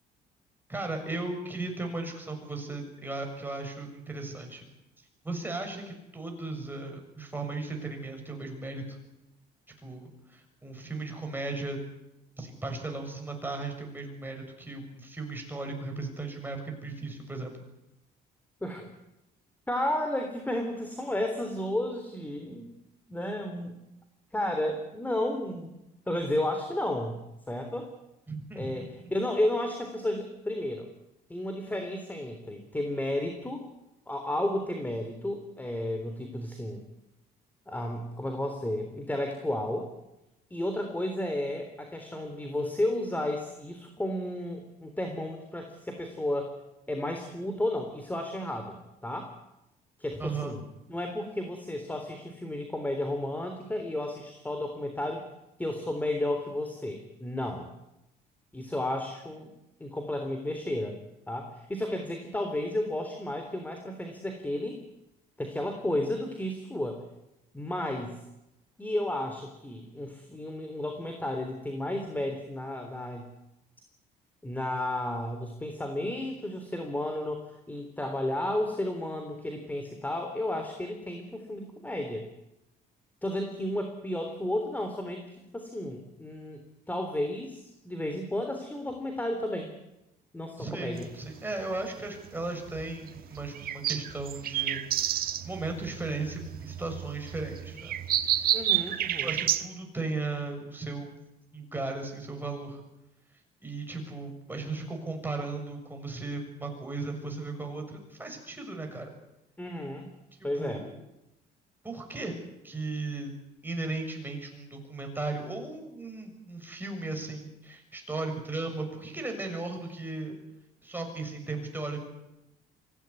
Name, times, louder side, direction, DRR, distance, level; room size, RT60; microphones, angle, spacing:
voice 1, 0.7-4.7 5.2-9.0 9.8-11.8 12.4-17.5 28.3-28.9 50.2-50.6 90.6-97.9 98.2-98.5 99.2-101.2 101.5-102.8 103.6-109.1 110.4-110.9 111.8-113.3 113.6-120.4 120.8-122.0, right 3 dB, 10° right, 3 dB, 6.9 m, -36 dB
voice 2, 19.7-22.7 23.1-23.7 24.3-25.7 26.1-27.2 27.5-27.9 28.6-30.9 31.3-33.6 34.1-36.8 37.7-39.9 40.5-46.5 46.9-48.8 49.0-49.3 50.0-50.6 50.9-55.2 55.6-57.7 58.5-59.5 59.8-61.0 61.3-64.8 65.4-67.0 67.5-68.2 68.8-73.3 74.4-82.2 83.2-85.2 85.5-86.6 86.9-89.7 90.3-91.1 98.5-99.3 109.6-110.1 110.4-110.8, left 1 dB, 10° left, 5 dB, 3.6 m, -32 dB
sound 1, 91.0-99.7, right 11 dB, 60° right, 1.6 m, -31 dB
24.5 x 17.0 x 9.9 m, 0.92 s
cardioid pair, 110°, 17 cm